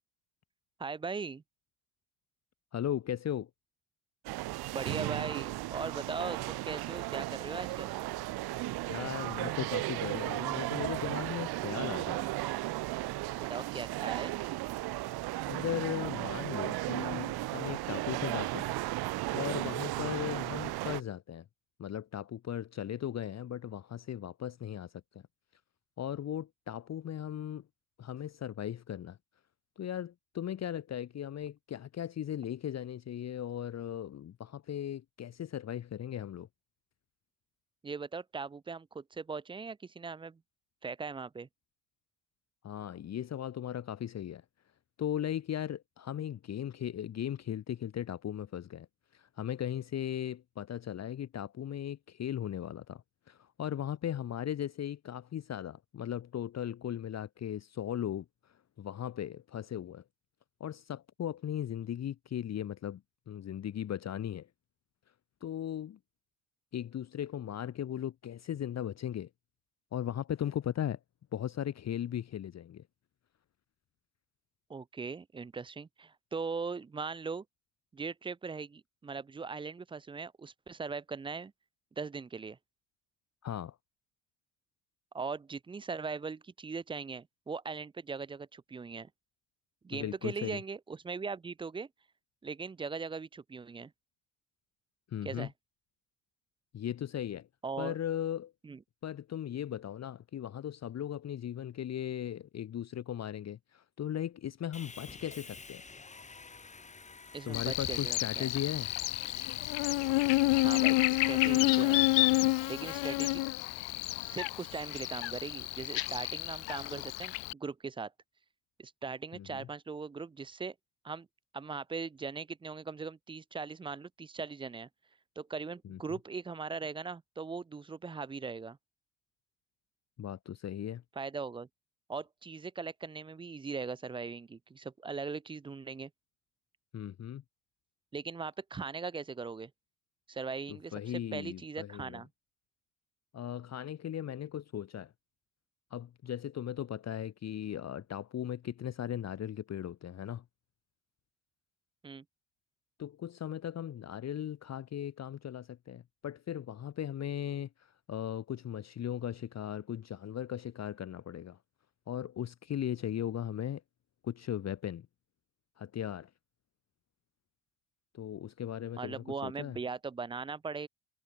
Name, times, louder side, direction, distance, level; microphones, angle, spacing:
voice 1, 0.8-1.4 4.7-7.9 13.4-14.4 37.8-40.4 40.8-41.5 74.7-77.4 77.9-81.5 82.0-82.6 85.1-89.1 89.8-91.9 92.4-93.9 95.2-95.5 97.6-98.0 98.6-98.8 107.3-108.5 110.5-112.0 112.7-113.4 114.1-118.1 118.8-120.7 121.0-121.3 121.5-124.9 125.4-128.8 131.2-131.7 132.1-136.1 138.1-139.7 140.3-142.3 152.0-152.2 169.0-170.9, right 4 dB, 15° right, 0.4 m, -39 dB
voice 2, 2.7-3.5 8.9-12.3 15.5-18.7 19.3-21.4 21.8-25.2 26.0-27.6 28.0-29.2 29.8-36.5 42.6-44.4 45.0-48.9 49.1-58.2 58.8-60.0 60.6-63.0 63.3-64.5 65.4-66.0 66.7-69.3 69.9-71.0 71.3-72.8 83.4-83.8 89.9-90.6 95.1-95.5 96.7-97.5 97.8-98.5 99.0-105.8 107.4-108.9 119.3-119.7 125.8-126.0 130.2-131.0 136.9-137.4 140.7-142.2 143.3-145.1 145.9-150.4 153.0-161.6 162.1-163.8 164.2-165.1 165.8-166.3 168.1-169.8, left 10 dB, 35° left, 1.4 m, -37 dB
sound 1, 4.2-21.0, right 18 dB, 60° right, 0.7 m, -35 dB
Sawing, 104.7-112.7, left 4 dB, 15° left, 2.1 m, -50 dB
Buzz, 107.5-117.5, left 21 dB, 80° left, 1.1 m, -29 dB
cardioid pair, 155°, 43 cm